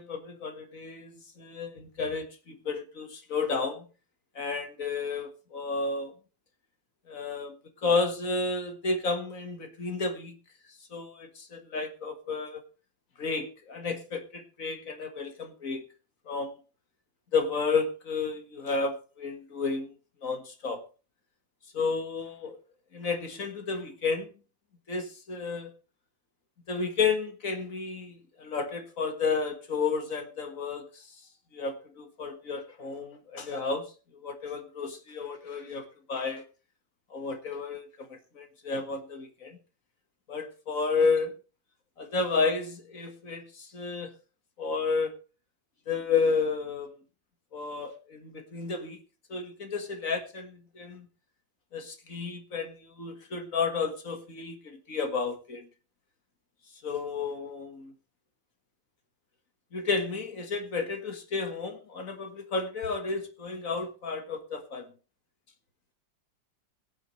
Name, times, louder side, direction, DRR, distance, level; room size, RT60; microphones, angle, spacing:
voice 1, 0.0-3.9 4.4-6.1 7.1-7.5 7.8-10.4 10.9-12.6 13.2-15.8 16.3-16.5 17.3-19.9 20.2-20.8 21.7-22.6 22.9-24.3 24.9-25.7 26.7-31.1 31.5-33.9 34.2-36.4 37.1-39.6 40.3-41.3 42.0-44.1 44.6-45.1 45.9-46.9 47.5-49.0 49.3-51.1 51.7-55.7 56.8-57.9 59.7-64.9, left 4 dB, 50° left, 6 dB, 1.9 m, -32 dB
22.0 x 8.2 x 3.2 m, 0.33 s
omnidirectional pair, 2.0 m